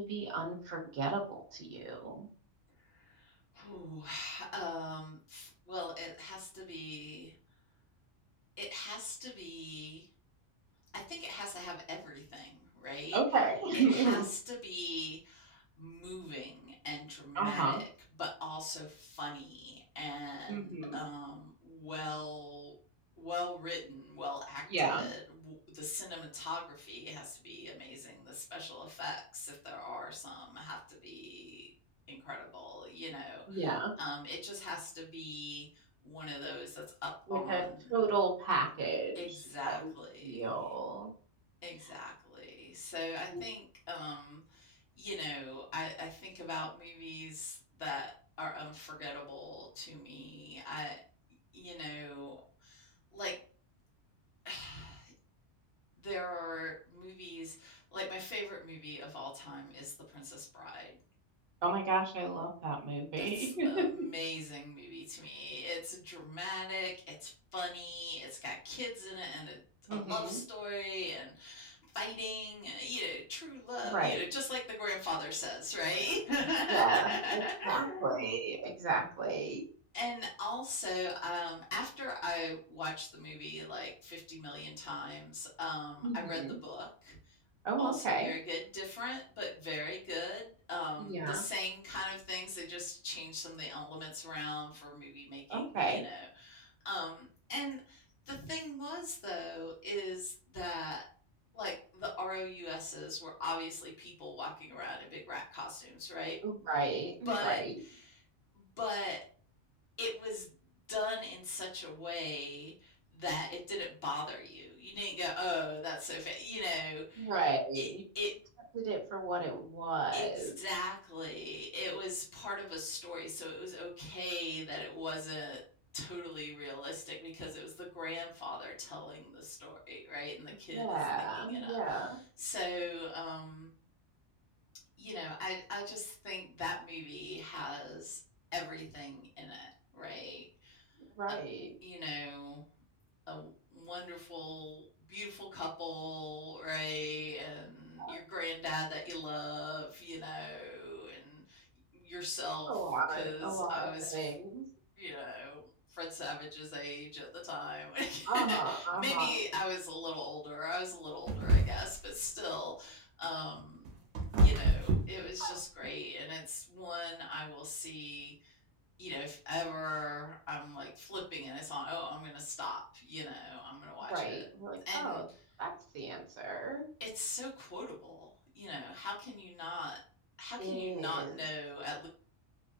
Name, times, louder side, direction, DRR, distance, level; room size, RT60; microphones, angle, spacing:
voice 1, 0.0-2.3 13.1-14.3 17.3-17.8 20.5-21.0 24.7-25.1 33.5-33.9 37.3-37.6 37.9-39.9 40.2-41.1 41.8-41.9 43.3-43.4 61.6-64.0 69.9-70.4 73.8-74.3 76.7-79.6 86.0-86.6 87.6-88.3 91.0-91.4 95.5-96.0 106.4-107.7 117.2-118.0 118.7-120.5 130.7-132.2 141.2-141.7 148.0-148.2 152.7-154.7 158.3-159.3 174.1-175.2 175.6-176.9 180.6-181.4, right 4 dB, 55° right, 0 dB, 0.9 m, -34 dB
voice 2, 2.9-7.3 8.6-10.1 10.9-13.2 13.9-14.2 14.5-17.9 18.2-22.7 23.2-31.7 32.1-33.7 34.0-37.7 39.1-40.7 41.6-48.1 48.4-51.0 51.5-53.3 54.4-55.1 56.0-61.0 63.2-69.6 69.9-78.3 79.9-87.2 87.8-101.0 101.5-106.4 107.3-107.6 108.0-108.2 108.5-109.2 110.0-110.5 110.9-117.3 117.7-117.9 118.1-118.3 120.1-125.6 125.9-132.1 132.4-133.7 135.0-138.2 138.5-140.8 141.3-141.4 141.8-142.7 143.3-151.7 151.9-152.8 153.1-154.3 155.0-155.6 155.9-163.9 164.3-168.5 169.0-174.4 174.9-175.2 177.0-178.3 178.5-180.0 180.4-182.1, left 2 dB, 60° left, -3 dB, 1.2 m, -41 dB
sound 1, 161.3-162.0 163.6-165.9, equal, 85° right, 1.0 m, -28 dB
2.8 x 2.4 x 2.4 m, 0.42 s
omnidirectional pair, 1.2 m